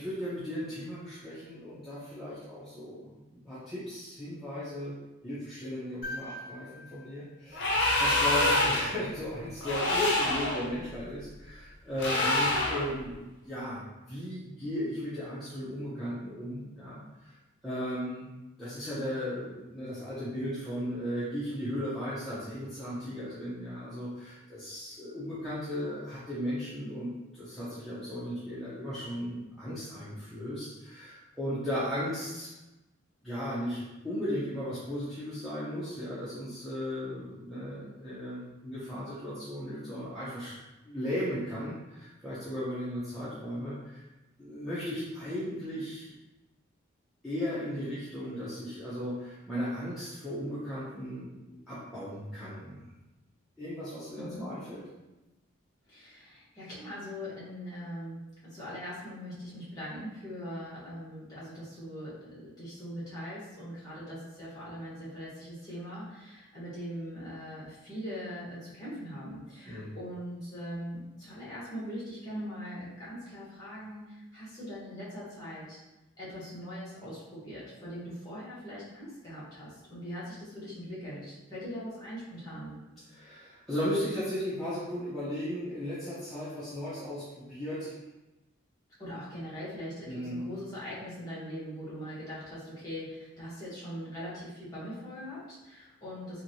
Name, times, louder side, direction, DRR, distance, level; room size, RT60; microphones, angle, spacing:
voice 1, 0.0-5.0 5.2-17.3 17.6-18.2 18.6-27.1 27.3-32.5 33.2-40.6 40.8-44.0 44.4-46.1 47.2-52.9 53.6-54.8 69.7-69.9 83.1-87.9 90.1-90.4, equal, ahead, -13 dB, 0.6 m, -36 dB
sound 1, 6.0-8.3 10.4-10.5, left 1 dB, 40° left, 1.1 m, -44 dB
Voice elephant, 7.5-9.0 9.6-10.6 12.0-12.9, left 1 dB, 55° left, 0.5 m, -26 dB
voice 2, 54.2-54.5 55.9-75.8 76.2-82.8 89.0-96.4, equal, 20° left, -9 dB, 1.1 m, -41 dB
2.9 x 2.7 x 2.7 m, 1.0 s
head